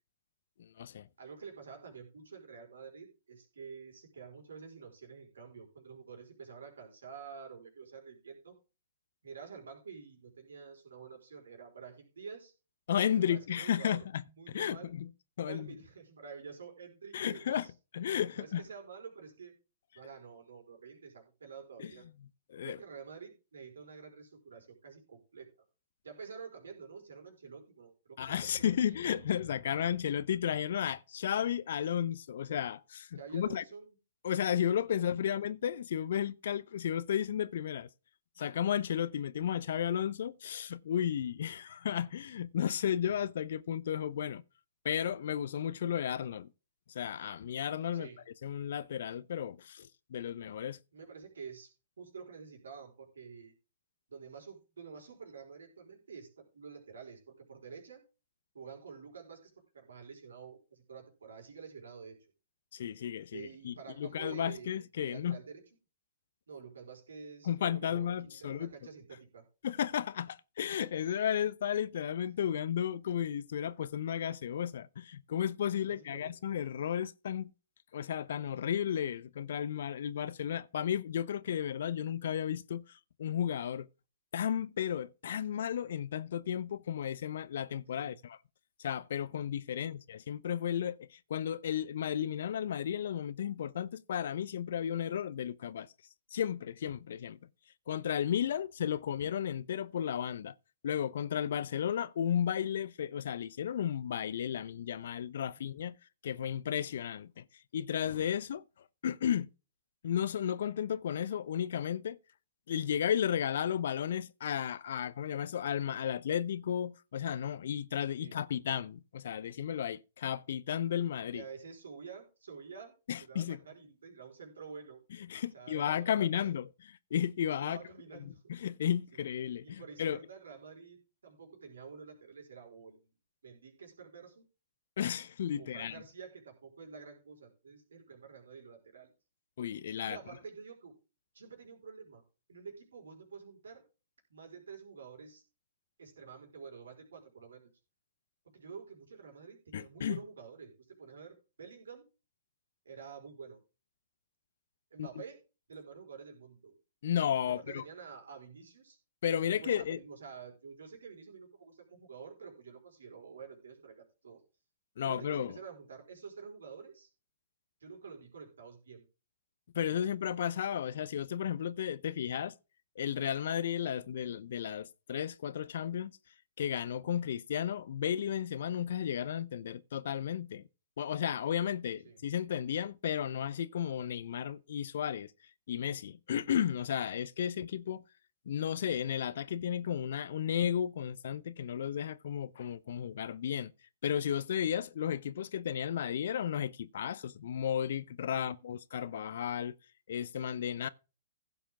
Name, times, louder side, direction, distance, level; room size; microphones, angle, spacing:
voice 1, 0.6-1.1 12.9-14.2 14.5-15.1 15.4-15.7 17.1-17.7 17.9-18.7 21.8-21.9 22.5-22.8 28.2-33.6 34.2-37.9 38.4-44.4 44.8-46.5 46.9-48.1 48.4-50.8 62.7-65.4 67.5-68.7 69.6-77.5 77.9-83.9 84.3-88.4 88.8-95.9 96.3-97.4 97.9-100.5 100.8-106.0 106.2-107.5 107.7-108.6 109.0-109.5 110.0-112.2 112.7-121.4 123.1-123.6 125.3-127.8 128.5-130.2 135.0-136.0 139.6-140.2 149.7-150.2 155.0-155.1 157.0-157.8 159.2-160.0 165.0-165.6 169.7-172.5 173.0-176.1 176.6-180.6 181.0-185.3 185.7-188.0 188.5-193.7 194.0-199.7 200.1-200.9, left 9 dB, 60° left, 0.7 m, -33 dB
voice 2, 1.2-8.6 9.2-12.5 13.1-14.9 15.4-17.7 18.3-19.5 19.9-22.1 22.6-25.5 26.0-29.3 33.2-34.0 35.3-35.4 47.9-48.2 50.9-53.5 54.1-58.0 58.5-62.3 63.3-65.6 66.5-69.5 75.9-76.6 88.0-88.2 89.7-89.9 118.2-118.4 121.3-122.9 123.2-125.0 125.5-126.4 127.6-128.4 129.6-133.1 133.4-134.4 135.6-139.1 140.0-140.9 141.3-142.2 142.5-143.8 144.3-145.4 146.0-147.7 148.4-152.0 152.8-153.6 154.9-155.4 155.7-156.7 157.5-159.0 159.5-164.4 165.0-167.1 167.8-169.0 169.8-170.1 182.0-182.2 198.3-198.6, right 5 dB, 75° right, 4.7 m, -49 dB
16.0 x 7.1 x 3.7 m
figure-of-eight pair, 115°, 0 cm